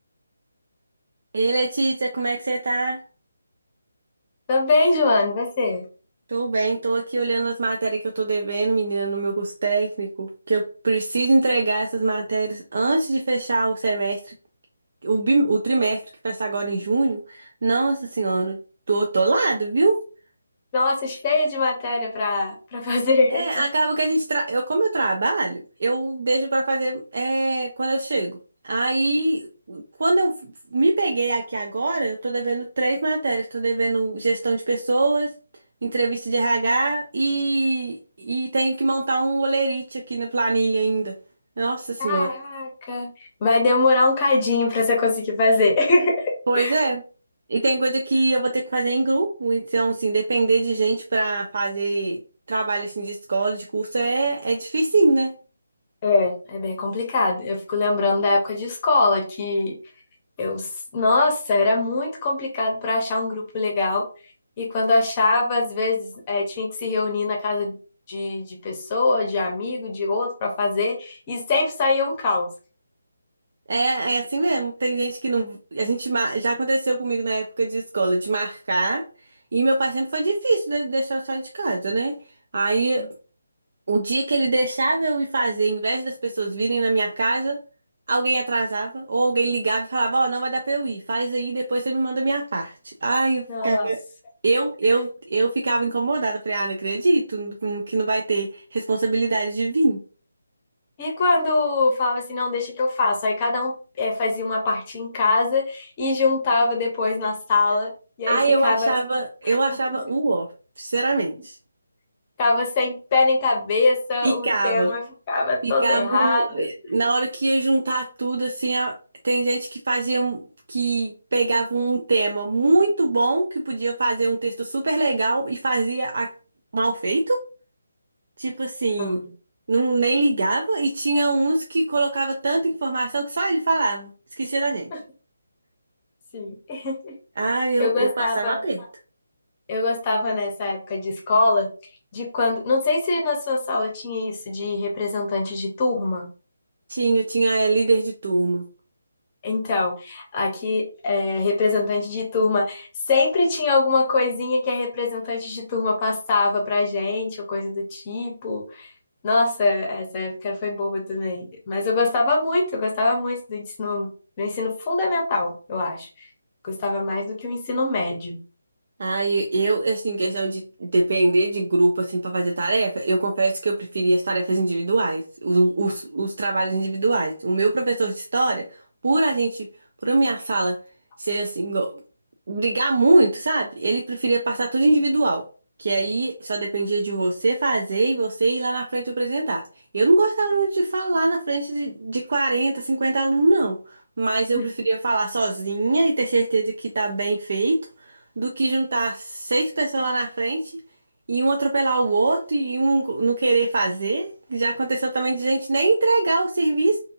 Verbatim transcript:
Ei, Letícia, como é que você tá? Tô bem, Joana, e você? Tô bem, tô aqui olhando as matérias que eu tô devendo, menina, no meu curso técnico, que eu preciso entregar essas matérias antes de fechar o semestre, o, bim- o trimestre que fecha agora em junho. Nossa senhora, tô atolada, viu? Nossa, cheia de matéria pra, pra É, fazer. acaba que a gente, tra... eu, como eu trabalho, eu deixo pra fazer é, quando eu chego. Aí, quando eu me peguei aqui agora, eu tô devendo três matérias. Tô devendo gestão de pessoas, entrevista de R H e, e tenho que montar um olerite aqui na planilha ainda. Nossa Senhora. Caraca, vai demorar um cadinho pra você conseguir fazer. Pois é. E tem coisa que eu vou ter que fazer em grupo, então, assim, depender de gente pra fazer trabalho assim, de escola, de curso, é, é difícil, né? É, é bem complicado. Eu fico lembrando da época de escola, que eu, nossa, era muito complicado pra achar um grupo legal. E quando achava, às vezes, é, tinha que se reunir na casa de, de pessoa, de amigo, de outro pra fazer, e sempre saía um caos. É, é assim mesmo. Tem gente que não. A gente ma- já aconteceu comigo na época de escola de marcar. E meu pai sempre foi difícil de deixar eu sair de casa, né? Aí, o dia que ele deixava eu ir fazer, em vez das pessoas virem na minha casa, alguém atrasava, ou alguém ligava e falava: Ó, não vai dar pra eu ir, faz aí, depois você me manda a minha parte. Ai, eu ficava. Nossa. Eu, eu, eu ficava incomodada. Falei: Ah, não acredito que não vai ter responsabilidade de vir. E quando falava assim, não, deixa que eu faço. Aí cada um é, fazia uma parte em casa e juntava depois na sala. E aí Ai, eu ficava, achava, eu achava o ó, sinceramente. ficava sem pé nem cabeça, o Ficava. tema ficava todo Ficava. um- errado. Na hora que ia juntar tudo, assim, a- tem gente que fazia um, que pegava um tema muito bom, que podia fazer um texto super legal e fazia a- mal feito. Tipo assim, Hum. não nem ligava. E tinha uns que colocava tanta informação que só ele falava. Esquecia da gente. Sim. Ah, Eu eu, eu passava gostava, aperto. eu gostava nessa época de escola de quando, não sei se na sua sala tinha isso de representante de turma. Tinha, tinha líder de turma. Então, aqui, é, representante de turma, sempre tinha alguma coisinha que a representante de turma passava pra gente, ou coisa do tipo. Nossa, essa época foi boa também. Mas eu gostava muito, eu gostava muito do ensino, do ensino fundamental, eu acho. Gostava mais do que o ensino médio. Ai, eu, assim, questão de depender de grupo, assim, para fazer tarefa, eu confesso que eu preferia as tarefas individuais, os, os, os trabalhos individuais. O meu professor de história, por a gente, por a minha sala ser assim, igual- brigar muito, sabe? Ele preferia passar tudo individual, que aí só dependia de você fazer e você ir lá na frente apresentar. Eu não gostava muito de falar na frente de, de quarenta, cinquenta alunos, não. Mas eu preferia falar sozinha e ter certeza que tá bem feito do que juntar seis pessoas lá na frente e um atropelar o outro e um não querer fazer. Já aconteceu também de gente nem entregar o serviço.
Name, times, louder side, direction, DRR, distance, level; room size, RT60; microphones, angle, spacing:
voice 1, 1.3-3.0 6.3-14.3 15.0-18.6 18.9-20.0 23.3-28.3 28.6-35.3 35.8-41.2 41.6-42.3 46.5-47.0 47.5-52.2 52.5-55.3 73.7-79.0 79.5-82.2 82.5-83.1 83.9-87.6 88.1-94.0 94.4-100.0 108.3-110.5 110.8-111.6 114.2-114.9 115.6-119.0 119.2-120.4 120.7-126.3 126.7-127.4 128.4-129.2 129.7-134.1 134.4-134.9 137.4-138.8 146.9-148.6 169.0-179.7 180.0-180.8 181.2-182.0 182.5-185.4 185.8-189.6 189.9-200.7 201.3-207.0, right 2 dB, 60° right, 2 dB, 0.4 m, -23 dB
voice 2, 4.5-5.8 20.7-23.6 42.0-46.7 56.0-59.8 60.4-64.1 64.6-67.7 68.1-72.5 93.5-93.9 101.0-107.9 108.2-108.9 109.5-109.6 112.4-116.7 129.0-129.3 136.3-137.1 137.8-138.6 139.7-141.7 142.1-146.3 149.4-158.9 159.2-164.1 164.4-166.3 166.6-168.4 194.5-194.7, left 3 dB, 25° left, 0 dB, 0.7 m, -23 dB
2.6 x 2.6 x 2.5 m, 0.37 s
figure-of-eight pair, 160°, 0 cm